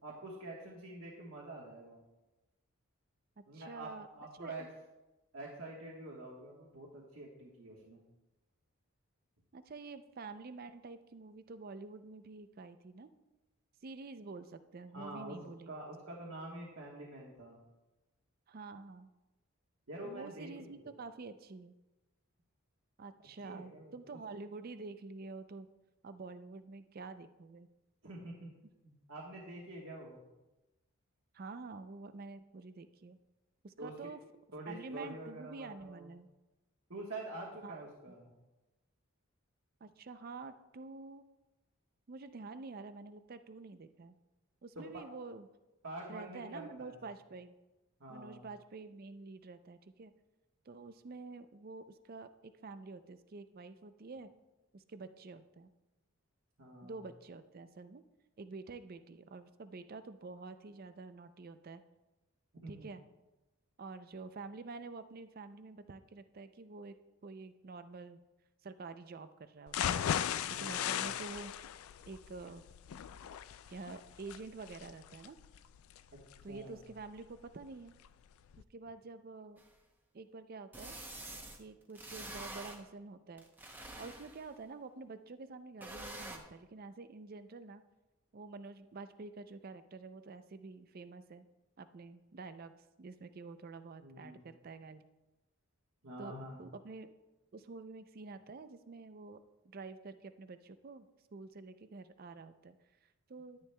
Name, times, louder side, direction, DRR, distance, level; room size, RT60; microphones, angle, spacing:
voice 1, 0.0-2.0 3.5-4.6 5.3-8.0 14.9-15.4 15.7-17.6 19.9-20.7 23.4-24.0 28.0-28.5 28.8-30.2 33.8-33.9 34.5-36.2 36.9-38.3 44.7-44.8 45.8-47.0 48.0-48.4 56.6-57.0 62.6-62.9 70.5-71.1 76.1-76.2 76.5-76.8 94.0-94.4 96.0-96.7, right 1 dB, 60° right, -3 dB, 1.3 m, -47 dB
voice 2, 3.5-4.1 4.4-4.7 9.5-13.1 13.8-15.7 18.5-19.1 20.0-21.8 23.0-25.7 26.0-27.7 31.3-33.2 33.6-34.2 34.7-36.3 37.6-37.8 39.8-41.2 42.1-44.2 44.6-45.5 46.1-47.6 48.1-50.1 50.7-54.3 54.7-55.7 56.8-58.0 58.4-61.8 62.7-63.0 63.8-67.0 67.2-68.2 68.6-70.1 70.5-71.5 72.1-72.6 73.7-75.4 76.4-77.9 78.7-79.6 80.1-81.0 81.6-83.4 84.0-87.8 88.3-91.5 91.8-95.1 96.2-96.3 96.6-97.1 97.5-99.4 99.6-101.1 101.3-102.8 103.0-103.6, right 3 dB, 40° right, 11 dB, 0.4 m, -48 dB
sound 1, 69.7-77.6 78.0-78.1 78.5-78.6, left 9 dB, 70° left, 0.3 m, -38 dB
sound 2, 79.6-79.7 80.7-81.6 81.9-82.8 83.4-84.5 85.8-86.4, right 2 dB, 10° right, 0.7 m, -46 dB
11.0 x 10.0 x 2.2 m, 1.0 s
head